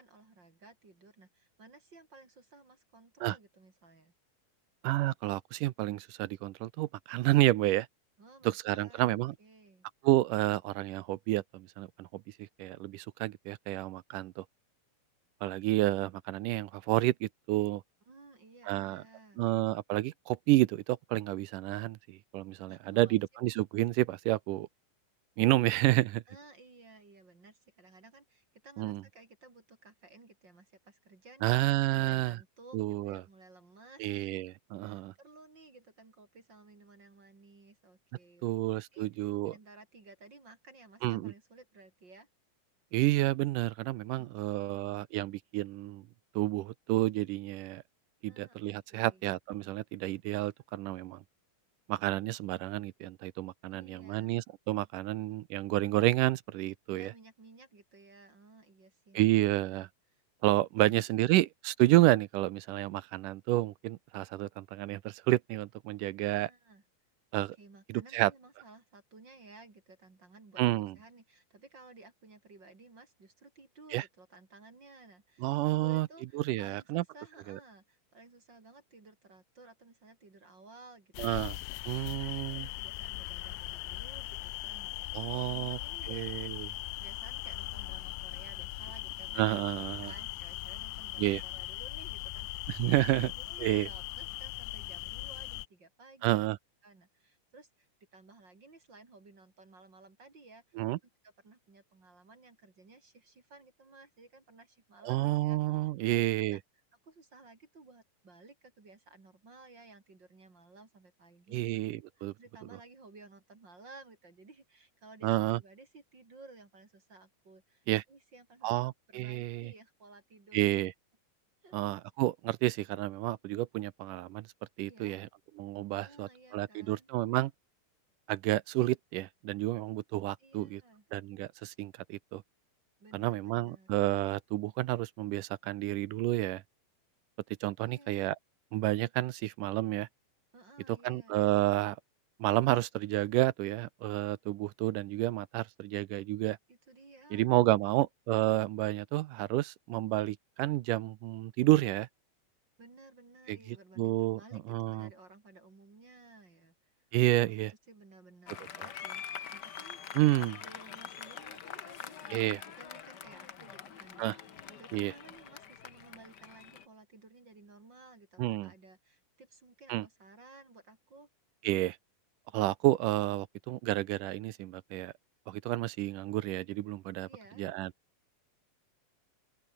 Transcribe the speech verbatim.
Kan olahraga, tidur. Nah, mana sih yang paling susah Mas kontrol Nah, gitu misalnya? ah, kalau aku sih yang paling susah dikontrol tuh makanan ya, Mbak, ya, Oh, untuk sekarang. makan, Karena memang oke. aku, eee, orang yang hobi atau misalnya bukan hobi sih, kayak lebih suka gitu ya, kayak makan tuh. Apalagi, eee, makanannya yang favorit gitu. Mmm, iya Nah, iya. eee, apalagi kopi gitu, itu aku paling nggak bisa nahan sih. Kalau misalnya ada Oh, di wajib. depan disuguhin sih pasti aku minum ya. Ah, iya iya benar sih, kadang-kadang kan kita ngerasa Mhm. kayak kita butuh kafein gitu ya, Mas, ya, pas kerja nih mulai Nah, ngantuk gitu betul. ya, mulai lemes gitu Iya, kan, heeh nah heeh. perlu nih gitu kan kopi sama minuman yang manis, oke. Betul, Berarti di setuju. antara tiga tadi makan ya, Mas, yang Mhm. paling sulit berarti ya? Iya bener, karena memang, Oke. eee, yang bikin tubuh tuh jadinya tidak Ah, terlihat sehat oke. ya, atau misalnya tidak ideal itu karena memang makanannya sembarangan gitu ya, entah itu makanan yang Iya. manis atau makanan yang goreng-gorengan, seperti itu Ya ya. minyak-minyak gitu ya, oh iya sih Iya. bener. Kalau Mbaknya Oke. sendiri setuju nggak nih kalau misalnya makanan tuh mungkin salah satu tantangan yang tersulit nih untuk menjaga, Nah, eee, oke hidup makanan tuh sehat? memang salah satunya ya gitu ya, tantangan buat hidup Mmm. sehat nih. Tapi kalau di akunya pribadi Mas, justru tidur Ya? gitu loh tantangannya. Nah, tidur Oh, itu tidur ya? paling Kenapa susah tuh kira-kira? heeh, paling susah banget tidur teratur atau misalnya tidur awal gitu ya. Heeh, Karena kan mmm. aku kebiasaan begadang lebih dulu gitu kan. Nah, kadang-kadang ini juga Oke. kebiasaan kayak nonton drama Korea biasalah gitu ya, Heeh Mbak, gitu heeh heeh. kan, cewek-cewek nonton drama Iya. Korea dulu nih gitu kan. Nonton dulu ya Iya. dapet kan sampai jam dua, jam tiga pagi Heeh. gitu kan. Nah, terus ditambah lagi nih selain hobi nonton malam-malam tadi ya, Mhm. aku juga pernah punya pengalaman yang kerjanya shift-shift-an gitu, Mas. Jadi kan pernah shift malam nih ya. Oh, iya Nah, iya iya. aku susah lagi tuh buat balik ke kebiasaan normal ya, yang tidurnya malam sampai pagi. Iya, betul Terus betul betul ditambah betul. lagi hobi yang nonton malam gitu. Jadi kalau di aku Heeh. pribadi sih tidur yang paling susah aku Iya. ini sih yang paling susah aku Oke. perbaiki ya, pola tidur. Iya. Heeh, aku ngerti sih karena memang aku juga punya pengalaman seperti itu Iya? ya, untuk mengubah Ah, suatu iya pola tidur kan? tuh memang agak sulit ya, dan juga memang butuh waktu gitu, Iya, dan nggak sesingkat itu. Karena bener memang, bener. eee, tubuh kan harus membiasakan diri dulu ya. Seperti contoh nih Iya. kayak Mbaknya kan shift malam ya, Heeh, itu kan, iya. eee, malam harus terjaga tuh ya, eee, tubuh tuh dan juga mata harus terjaga juga. Itu dia, Jadi mau gak mau, bener. eee, Mbaknya tuh harus membalikkan jam tidur ya? Bener bener, Kayak iya gitu, berbanding terbalik gitu kan heeh. dari orang pada umumnya ya. Iya Wah, iya. itu sih benar-benar Betul betul. oke. Nah, tapi Mmm. kalau Mas sendiri mungkin kan sering Iya. juga nih kan kayak aku gitu kan ya. Ah, Nah, itu iya. gimana nih Mas bisa mengembalikan lagi pola tidurnya jadi normal gitu? Apakah Mmm. ada tips mungkin Mmm. atau saran buat aku? Iya. Kalau aku, eee, waktu itu gara-gara ini sih Mbak, kayak waktu itu kan masih nganggur ya, jadi belum ada Iya. pekerjaan.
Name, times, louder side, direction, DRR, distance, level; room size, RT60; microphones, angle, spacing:
voice 1, 0.0-4.1 8.2-9.9 18.1-19.4 22.7-23.2 26.3-31.5 31.9-32.8 33.1-34.3 34.8-42.3 44.2-45.1 48.3-49.3 53.7-54.4 56.9-59.9 60.1-60.2 66.3-66.8 67.3-86.3 87.0-89.7 90.0-96.5 96.8-100.8 101.2-106.6 107.0-111.8 112.2-120.6 121.6-121.8 124.9-125.2 126.0-127.1 130.4-131.0 133.0-133.9 137.8-138.3 140.5-141.4 146.7-148.0 152.8-156.7 157.4-160.1 160.6-171.3 177.3-177.7, right 3 dB, 30° right, 4.1 m, -56 dB
voice 2, 4.8-7.9 8.4-9.4 10.0-14.4 15.4-17.8 18.7-19.0 19.4-24.7 25.4-26.2 28.8-29.0 31.4-32.4 32.7-33.2 34.0-35.1 38.4-39.5 41.0-41.3 42.9-46.0 46.4-47.8 48.2-51.2 51.9-57.1 59.1-59.9 60.4-66.5 67.3-67.6 67.9-68.3 70.6-70.9 73.9-74.0 75.4-76.1 76.3-77.0 77.5-77.6 81.2-81.6 81.9-82.7 85.1-85.8 86.1-86.7 89.4-90.1 91.2-91.4 92.7-93.3 93.6-93.9 96.2-96.6 100.8-101.0 105.0-106.6 111.5-112.3 115.2-115.6 117.9-118.0 118.6-119.7 120.5-120.9 121.7-124.5 124.8-125.3 125.6-127.5 128.3-130.8 131.1-132.4 133.1-136.6 137.6-138.4 138.7-140.1 140.9-142.0 142.4-146.6 147.3-152.1 153.5-154.4 154.7-155.1 157.1-157.7 160.2-160.6 162.3-162.6 164.2-164.4 164.9-165.1 168.4-168.7 169.9-170.1 171.6-172.0 172.5-175.1 175.5-177.3 177.6-177.9, right 17 dB, 80° right, 2.2 m, -30 dB
sound of the night, 81.1-95.7, left 21 dB, 80° left, 1.8 m, -40 dB
Applause, 158.5-166.9, left 8 dB, 60° left, 1.1 m, -45 dB
open air
omnidirectional pair, 4.0 m